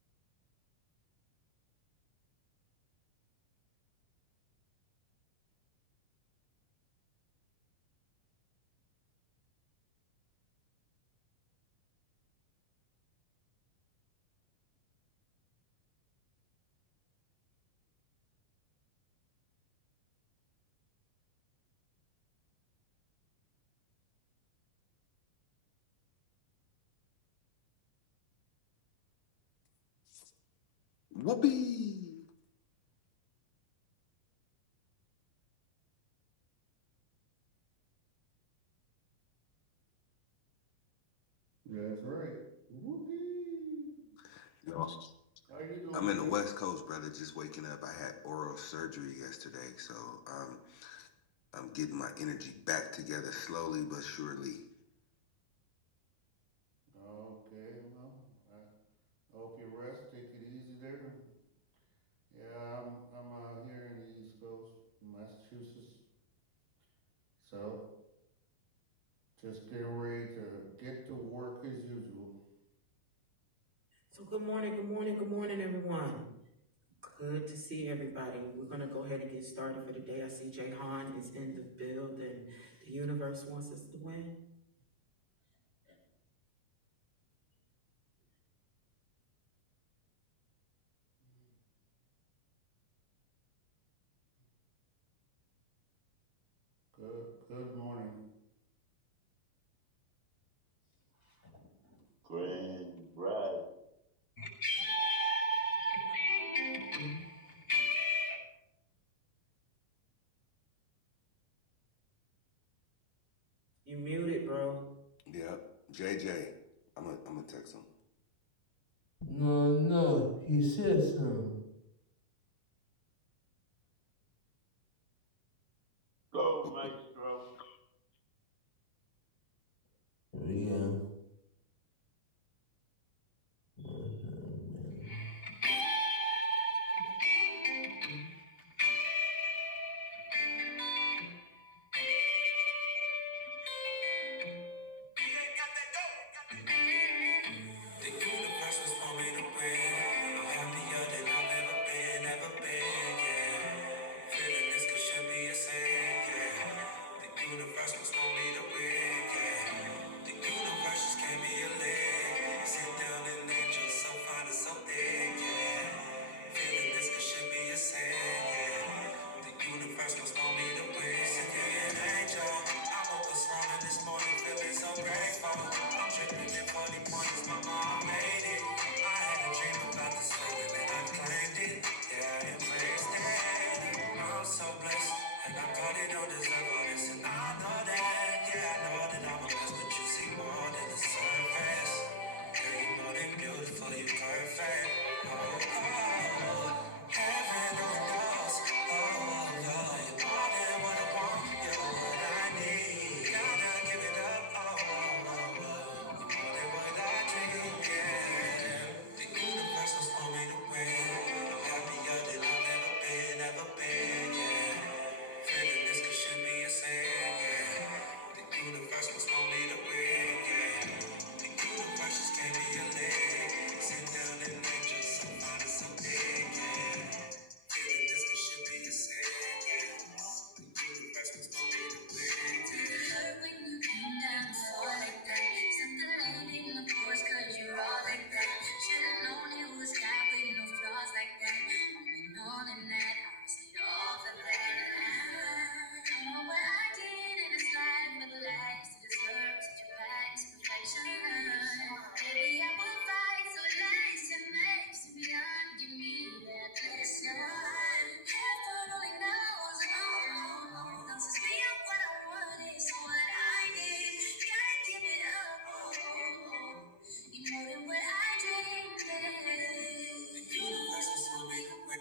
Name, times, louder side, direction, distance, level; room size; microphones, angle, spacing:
voice 1, 31.1-32.2 44.3-45.1 45.9-51.1 51.5-54.6 115.3-115.6 115.9-116.5 117.0-117.9 127.6-127.7, left 10 dB, 85° left, 2.8 m, -38 dB
voice 2, 41.6-42.4 42.7-44.2 45.5-46.4 56.9-58.7 59.3-61.3 62.3-64.7 65.0-66.0 67.4-67.8 69.4-72.3 91.3-91.5 97.0-98.2, right 3 dB, 80° right, 5.1 m, -45 dB
voice 3, 74.1-76.2 77.0-84.3 113.9-114.8, right 1 dB, 15° right, 5.0 m, -39 dB
voice 4, 102.3-103.6 126.3-127.5, right 2 dB, 40° right, 3.7 m, -36 dB
voice 5, 104.4-108.4 119.3-121.6 130.3-131.1 133.8-272.0, left 1 dB, 15° left, 5.8 m, -35 dB
20.0 x 16.5 x 3.7 m
omnidirectional pair, 3.9 m